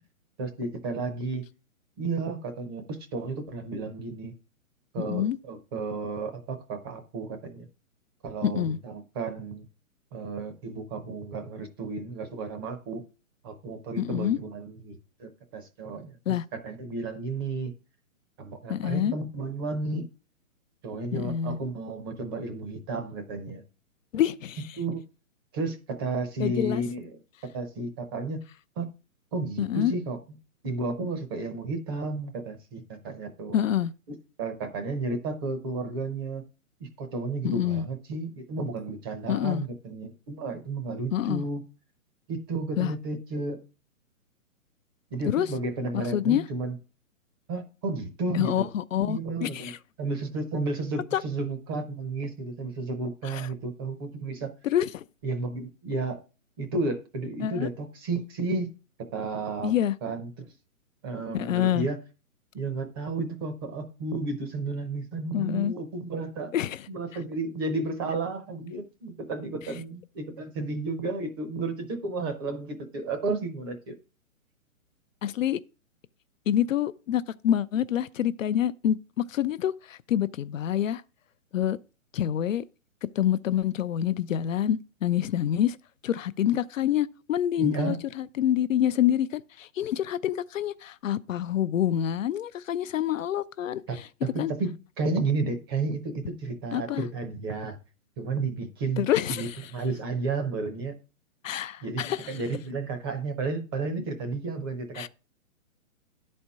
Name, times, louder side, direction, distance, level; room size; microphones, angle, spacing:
voice 1, 0.4-1.4 2.0-4.3 4.9-7.7 8.2-9.6 10.1-13.0 13.4-17.7 18.4-20.0 20.8-23.6 24.8-25.0 25.5-27.1 27.5-28.4 28.8-28.9 29.3-30.2 30.6-33.6 34.4-36.4 36.8-41.6 42.3-43.6 45.1-46.8 47.5-48.7 49.0-49.7 50.0-54.5 55.2-56.2 56.6-58.7 59.1-59.7 60.0-60.5 61.0-62.0 62.5-66.5 66.9-74.0 87.6-88.0 93.9-94.0 94.3-94.7 95.0-97.8 98.2-100.9 101.8-102.0 102.3-105.1, right 3 dB, 15° right, 0.6 m, -32 dB
voice 2, 5.0-5.4 8.4-8.8 14.0-14.4 16.3-16.4 18.7-19.1 21.1-21.6 24.1-24.6 26.4-26.8 29.6-29.9 33.5-33.9 37.4-37.8 39.3-39.7 41.1-41.4 42.8-42.9 45.3-45.5 45.9-46.4 48.3-49.8 51.1-51.2 53.2-53.5 54.6-55.0 57.4-57.7 59.6-59.9 61.3-61.9 65.3-65.7 66.5-66.8 75.2-75.6 76.5-81.0 81.5-81.8 82.1-82.6 83.2-85.8 86.0-93.8 94.2-94.5 96.7-97.0 99.0-99.7 101.4-102.4 105.0-105.1, left 11 dB, 65° left, 0.5 m, -27 dB
10.0 x 4.3 x 4.6 m
hypercardioid pair, 145°, 41 cm